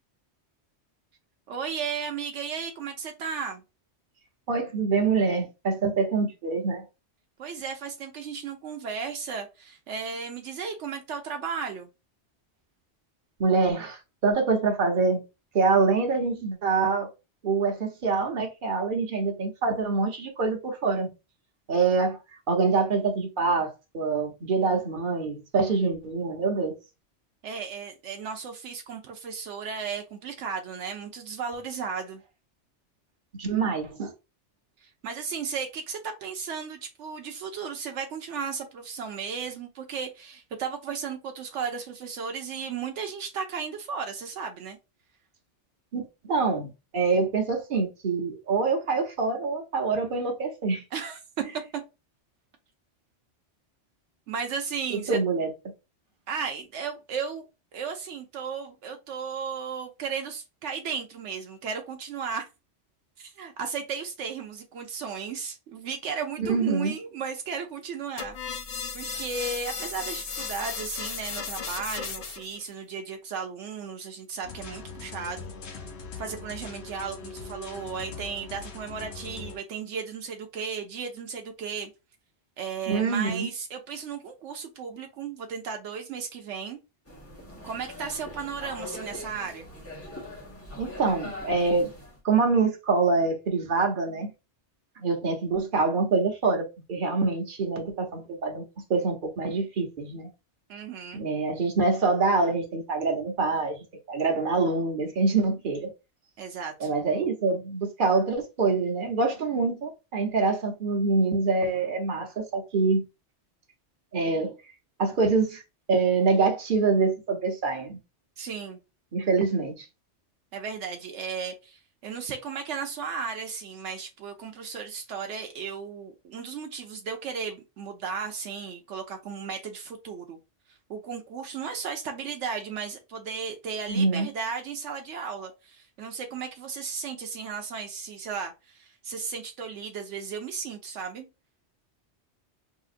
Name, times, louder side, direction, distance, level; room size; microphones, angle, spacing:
voice 1, 1.5-3.6 7.4-11.9 27.4-32.2 34.8-44.8 50.9-51.2 51.7-51.8 54.3-55.2 56.3-57.5 57.7-62.4 63.2-68.4 68.9-75.4 76.2-81.9 82.6-86.8 87.6-89.7 100.7-101.2 106.4-106.9 118.4-118.8 120.5-130.4 130.9-141.3, right 6 dB, 80° right, 0.9 m, -35 dB
voice 2, 4.5-6.8 13.4-15.2 15.5-17.1 17.4-21.1 21.7-22.2 22.5-26.7 33.4-34.1 45.9-50.8 54.9-55.5 66.4-66.9 82.9-83.5 90.8-91.9 92.2-94.3 95.0-100.3 101.1-105.9 106.8-113.0 114.1-114.5 115.0-115.6 115.9-118.0 119.1-119.9 133.9-134.3, right 4 dB, 50° right, 1.0 m, -25 dB
sound 1, 68.2-72.6, left 5 dB, 50° left, 0.4 m, -35 dB
sound 2, 74.4-79.6, left 4 dB, 65° left, 1.0 m, -41 dB
sound 3, 87.1-92.2, left 1 dB, 15° left, 0.9 m, -42 dB
3.7 x 2.8 x 2.5 m
omnidirectional pair, 1.2 m